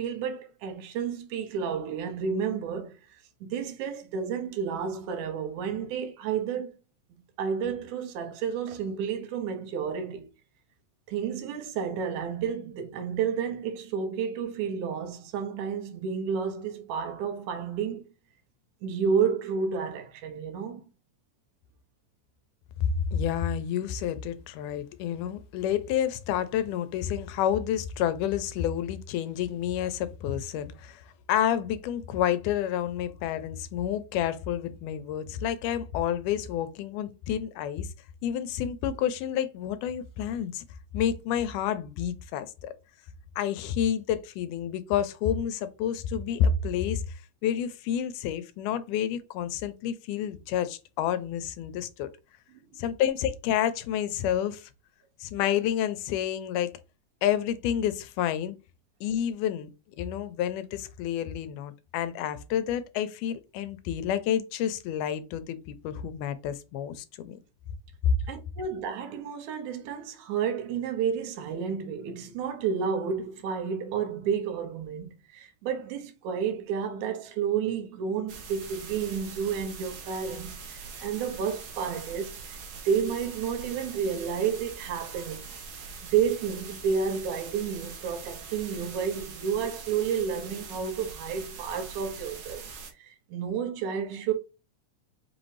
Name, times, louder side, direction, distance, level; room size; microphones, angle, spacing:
voice 1, 0.0-3.0 3.4-6.8 7.4-10.3 11.1-18.0 18.8-20.8 68.3-82.6 82.8-85.5 86.1-92.6 93.0-94.3, right 7 dB, 80° right, 2.2 m, -31 dB
voice 2, 22.8-31.0 31.3-37.9 38.2-40.6 40.9-42.7 43.4-47.1 47.4-52.1 52.8-54.7 55.2-56.7 57.2-58.6 59.0-59.7 60.0-67.4 68.0-68.1, left 9 dB, 90° left, 2.1 m, -29 dB
sound 1, 78.3-92.9, right 5 dB, 65° right, 1.6 m, -43 dB
5.4 x 2.6 x 3.1 m
omnidirectional pair, 3.5 m